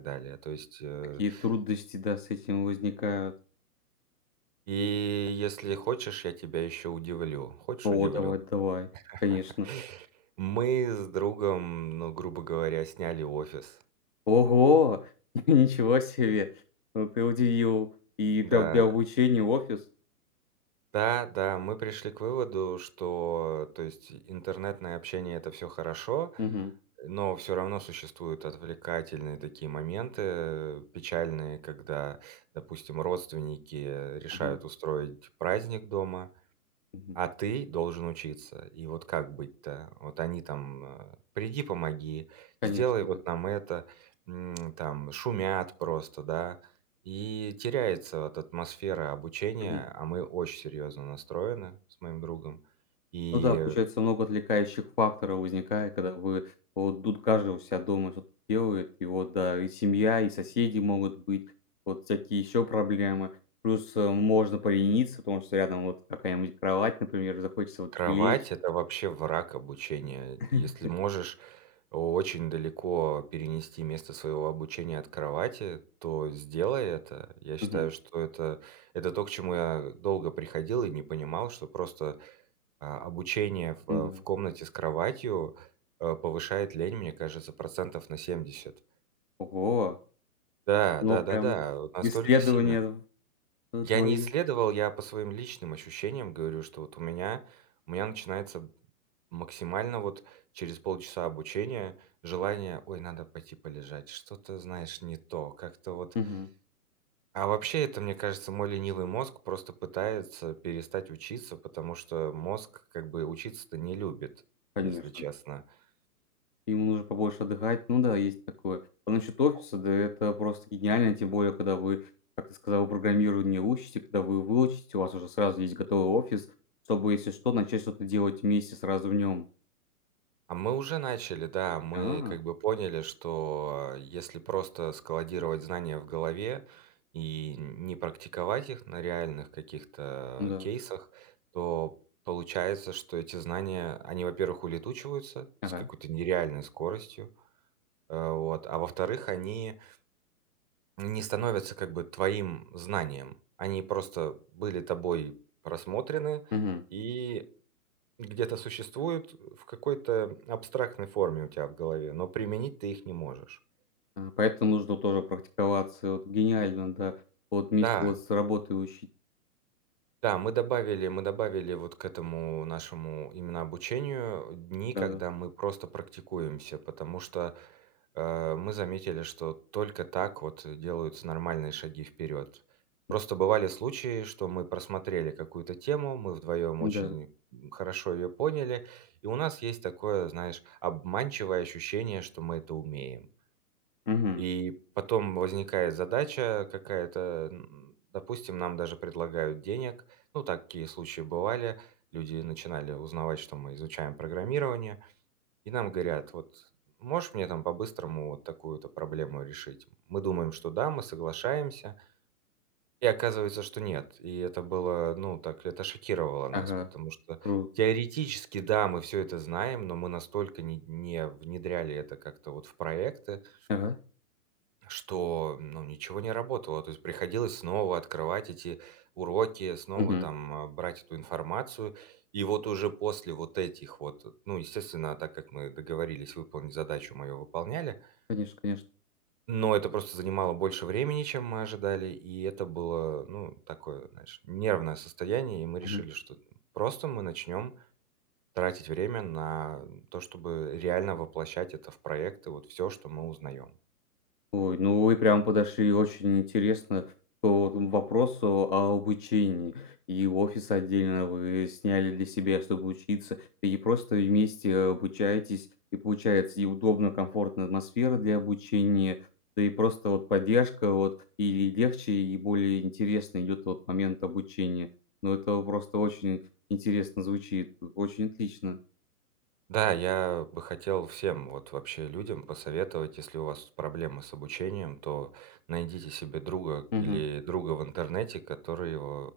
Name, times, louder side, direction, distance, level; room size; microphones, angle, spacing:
voice 1, 0.0-1.5 4.7-8.3 8.9-9.4 9.6-10.1 10.4-13.8 18.4-18.8 20.9-26.5 27.0-32.4 32.7-36.3 37.1-46.6 47.1-51.8 52.0-52.6 53.1-53.8 67.9-82.4 82.8-85.7 86.0-88.7 90.7-92.8 93.8-97.6 97.9-98.7 99.3-101.9 102.2-106.1 107.3-112.7 112.9-114.3 114.8-115.6 130.5-141.9 142.3-147.3 148.1-150.0 151.0-155.3 155.6-156.5 156.9-157.4 158.2-163.6 167.8-168.1 170.2-177.8 178.2-182.5 183.1-187.3 187.5-193.3 194.4-199.9 200.3-205.1 205.7-206.6 207.0-209.8 210.1-211.9 213.0-222.2 222.4-223.5 224.8-234.1 234.5-237.9 239.5-246.2 246.8-247.7 248.6-253.7 279.7-289.3, right 10 dB, 25° right, 0.6 m, -33 dB
voice 2, 1.2-3.4 7.8-8.9 9.2-9.7 14.3-15.1 15.5-16.5 16.9-17.9 18.2-19.8 26.4-26.7 34.3-34.6 36.9-37.2 42.6-42.8 49.6-49.8 53.3-56.4 56.8-58.2 58.5-61.5 61.9-63.3 63.6-68.4 70.4-70.7 77.6-77.9 83.9-84.2 89.4-90.0 91.0-91.6 92.0-93.0 93.7-94.3 106.2-106.5 114.8-115.2 116.7-118.4 118.6-118.8 119.1-122.1 122.4-126.5 126.9-129.5 131.9-132.4 140.4-140.7 145.6-145.9 156.5-156.8 164.2-167.2 167.5-169.0 175.0-175.2 186.8-187.1 194.1-194.4 216.5-216.9 217.4-217.7 223.7-224.0 229.9-230.3 238.3-238.8 245.8-246.0 254.5-257.1 257.4-265.7 265.9-269.2 269.6-274.9 275.2-276.4 276.7-278.8 286.9-287.2, left 5 dB, 35° left, 0.4 m, -28 dB
12.0 x 5.8 x 3.7 m
hypercardioid pair, 130°, 45 cm